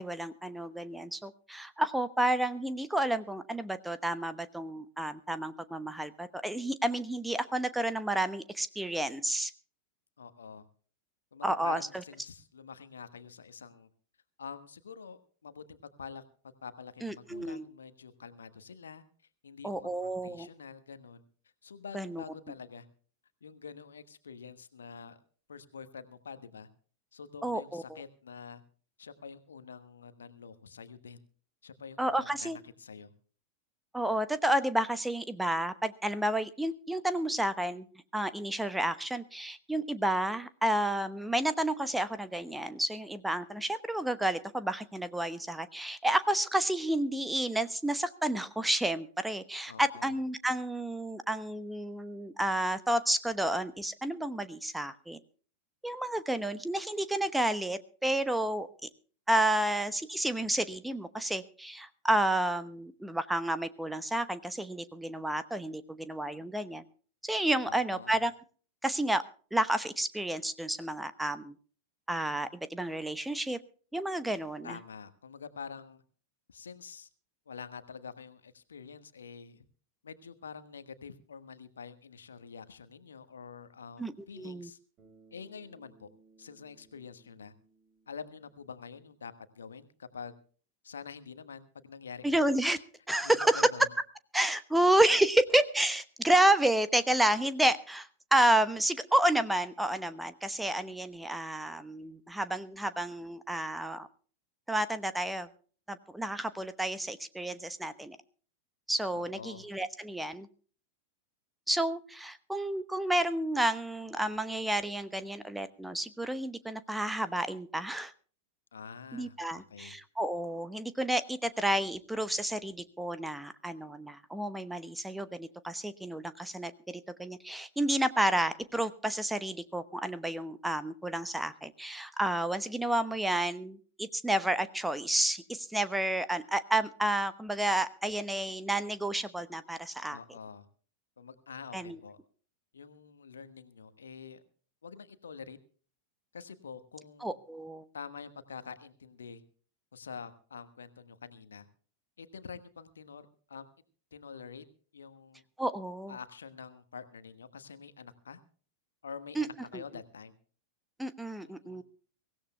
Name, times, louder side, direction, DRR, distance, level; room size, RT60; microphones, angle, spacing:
voice 1, 0.0-9.5 11.4-11.8 17.0-17.6 19.6-20.5 21.9-22.2 27.4-27.8 32.0-32.6 33.9-37.9 38.1-55.2 55.8-58.7 59.3-66.8 67.2-68.3 68.8-69.2 69.5-71.5 72.1-73.6 73.9-74.8 84.0-84.7 92.2-92.8 93.1-93.7 94.3-104.1 104.7-105.5 105.9-108.2 108.9-110.5 111.7-118.1 119.1-140.2 141.7-142.0 147.2-147.8 155.6-156.2 159.3-159.5 159.7-159.8 161.0-161.8, right 1 dB, 5° right, 12 dB, 1.0 m, -30 dB
voice 2, 10.2-10.7 11.3-13.9 14.4-16.2 16.6-19.0 19.4-21.2 21.6-22.9 23.4-25.2 25.5-26.7 27.1-28.6 29.0-31.2 31.6-33.1 49.7-50.1 67.6-68.2 74.6-76.0 76.5-77.1 77.5-79.6 80.0-84.8 85.3-86.1 86.4-87.5 88.1-90.3 90.8-92.2 93.2-93.9 109.1-109.7 118.7-120.0 140.1-140.7 141.2-142.2 142.7-144.4 144.8-145.6 146.3-147.4 147.9-149.4 149.9-151.7 152.2-153.7 154.1-154.6 154.9-155.4 156.1-158.4 159.0-160.3 161.4-161.8, left 6 dB, 70° left, 12 dB, 1.3 m, -46 dB
Bass guitar, 85.0-89.4, right 4 dB, 30° right, 6.8 m, -63 dB
24.0 x 16.0 x 2.2 m, 0.41 s
figure-of-eight pair, 90°, 0 cm